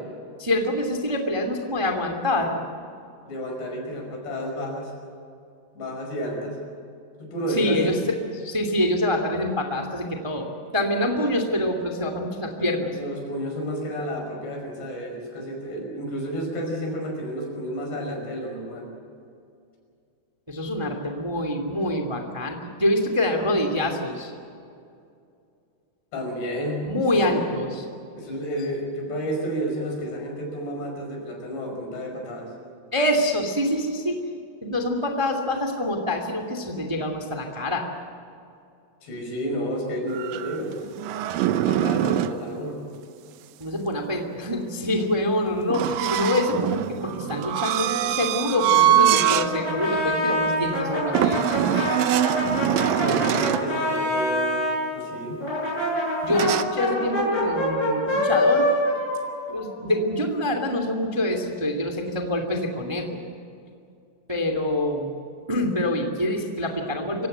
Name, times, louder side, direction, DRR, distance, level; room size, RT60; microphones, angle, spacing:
voice 1, 0.4-2.6 7.5-8.0 8.3-10.5 10.7-13.0 20.5-24.3 26.9-27.8 32.9-34.2 34.6-37.9 43.6-51.9 56.2-58.7 59.5-63.2 64.3-65.1 65.5-67.3, left 1 dB, 15° right, 4 dB, 1.0 m, -25 dB
voice 2, 3.3-4.9 5.8-6.6 7.2-8.0 12.9-18.9 26.1-27.5 28.2-32.5 39.0-40.8 41.5-42.8 53.0-54.6 54.9-55.4, equal, 75° left, 1 dB, 7.5 m, -31 dB
sound 1, 40.1-42.4 45.7-49.5 50.0-50.2 51.1-53.7 56.3-56.6, right 12 dB, 85° right, 1.9 m, -23 dB
Brass instrument, 49.0-54.8 55.4-60.2, left 1 dB, 20° left, 7.8 m, -25 dB
26.5 x 16.5 x 8.0 m, 2.4 s
omnidirectional pair, 4.9 m